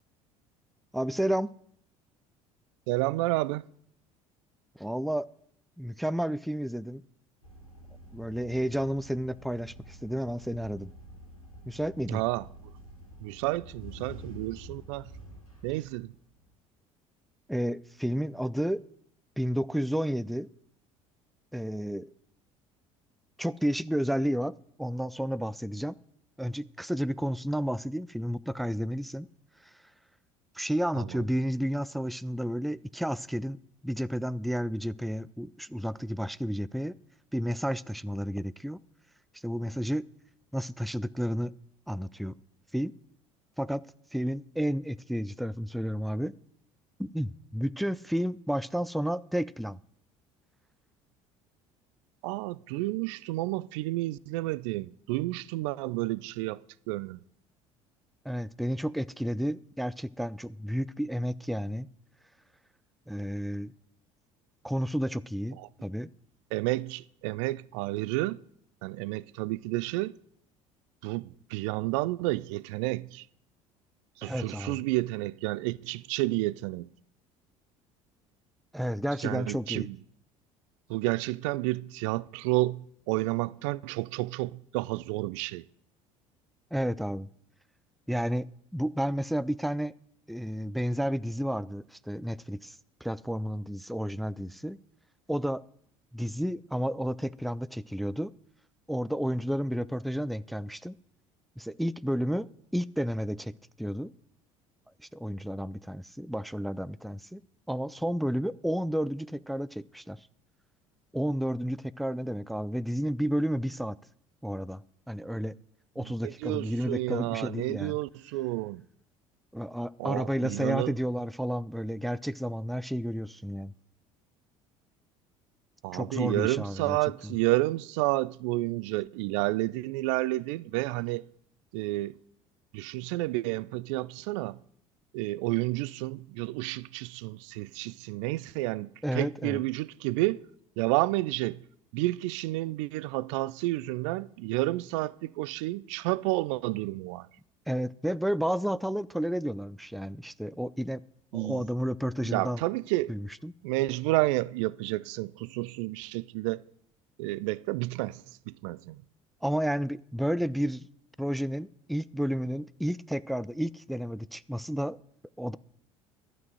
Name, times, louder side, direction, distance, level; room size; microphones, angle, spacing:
voice 1, 0.9-1.5 4.8-5.3 5.8-7.0 8.1-10.9 11.7-12.2 17.5-18.8 19.4-20.5 21.5-22.1 23.4-24.5 24.8-26.0 26.4-29.3 30.6-33.6 33.8-36.9 37.3-38.8 39.4-40.1 40.5-41.5 41.9-42.4 42.7-42.9 43.6-43.8 44.1-46.3 47.0-49.8 58.3-61.9 63.1-63.7 64.6-66.1 74.2-74.8 78.7-79.9 86.7-87.3 88.1-88.5 88.7-89.9 90.3-92.8 93.0-94.8 95.3-95.6 96.1-98.3 98.9-100.9 101.6-102.5 102.7-104.1 105.1-107.4 107.7-110.2 111.1-114.0 114.4-114.8 115.1-115.5 116.0-118.0 119.5-123.7 125.9-127.0 127.2-127.3 139.0-139.6 147.7-151.0 151.3-152.6 153.1-153.5 159.4-160.9 161.2-165.0 165.4-165.6, equal, ahead, 0.4 m, -31 dB
voice 2, 2.9-3.6 12.1-12.4 13.2-15.0 15.6-16.1 31.0-31.1 52.2-56.6 56.9-57.2 66.5-68.4 68.8-70.1 71.0-73.2 74.2-76.9 79.2-80.0 80.9-85.6 116.2-118.8 120.0-120.9 125.8-131.2 131.7-132.1 132.7-134.6 135.1-140.4 140.8-141.6 141.9-147.3 151.3-151.6 152.3-153.2 153.6-156.6 157.2-158.2 158.5-159.0, right 19 dB, 65° right, 0.4 m, -30 dB
sound 1, 7.4-16.5, right 1 dB, 90° left, 3.4 m, -48 dB
12.0 x 6.3 x 9.1 m
figure-of-eight pair, 65°, 17 cm